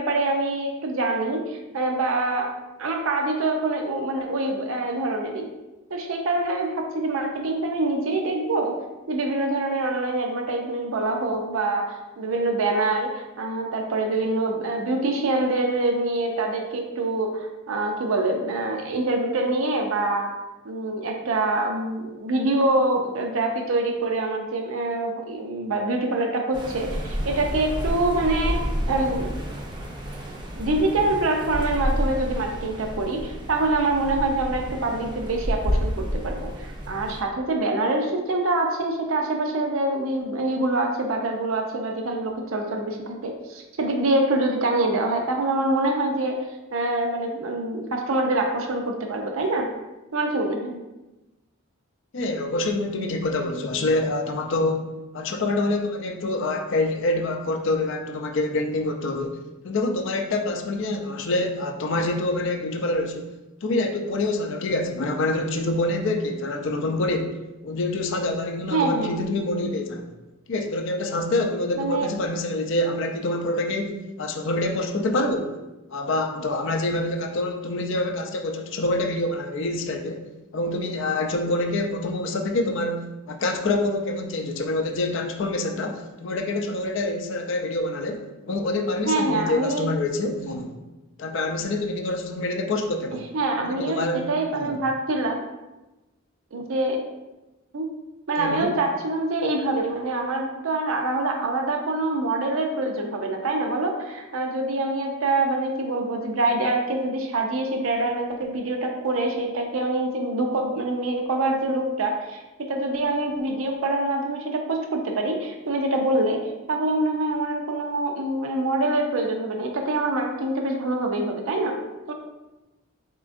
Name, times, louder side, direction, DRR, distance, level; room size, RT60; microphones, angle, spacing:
voice 1, 0.0-2.5 2.8-5.5 5.9-8.8 9.1-20.3 20.6-28.6 28.9-29.3 30.6-46.4 46.7-49.7 50.1-50.8 68.7-69.2 71.8-72.1 89.1-89.9 93.3-95.4 96.5-97.0 97.7-97.9 98.3-112.4 112.7-121.8 122.1-122.2, right 2 dB, 70° right, 3 dB, 0.5 m, -25 dB
sound 1, 26.5-37.2, equal, 20° right, 0.5 m, -30 dB
voice 2, 52.1-54.9 55.1-59.4 59.6-63.3 63.6-67.3 67.6-70.1 70.5-75.5 75.9-80.3 80.5-90.7 91.2-93.3 93.6-94.3 94.6-94.7 98.4-98.7, left 2 dB, 55° left, 4 dB, 0.4 m, -26 dB
4.2 x 3.7 x 2.5 m, 1.0 s
head